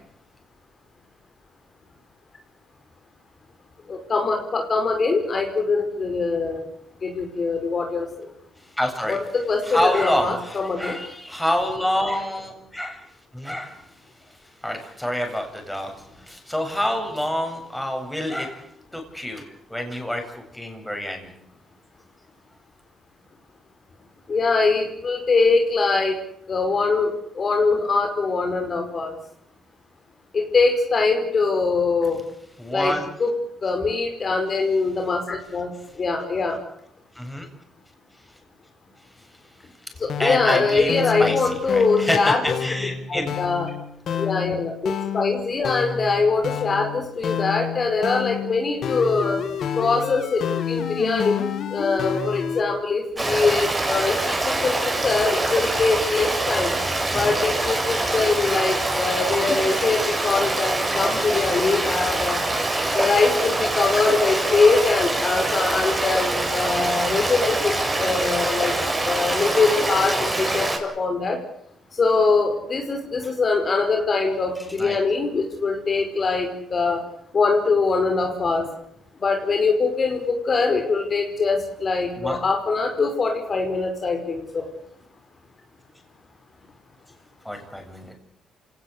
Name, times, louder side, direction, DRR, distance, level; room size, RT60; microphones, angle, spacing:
voice 1, 3.9-6.7 7.0-8.3 9.1-11.0 24.3-26.1 26.5-29.1 30.3-32.2 32.7-33.4 33.6-36.6 40.0-42.6 43.1-43.7 44.2-49.4 49.7-51.4 51.7-56.7 57.1-62.4 62.9-68.7 69.0-71.4 71.9-77.0 77.3-78.7 79.2-84.7, left 4 dB, 40° left, 3 dB, 5.2 m, -23 dB
voice 2, 8.8-9.2 9.6-13.0 13.3-13.8 14.6-15.9 16.3-18.7 18.9-20.2 20.5-21.3 32.6-33.1 37.1-37.5 40.2-40.9 41.2-43.3 57.1-57.4 63.9-64.0 64.3-64.4 74.8-75.0 82.2-82.4 87.4-88.1, left 1 dB, 5° left, 4 dB, 7.9 m, -27 dB
sound 1, 40.0-52.6, left 8 dB, 65° left, 2.6 m, -29 dB
Stream, 53.2-70.8, right 2 dB, 20° right, 7.5 m, -24 dB
28.0 x 18.5 x 8.6 m, 0.74 s
cardioid pair, 90°, 0 cm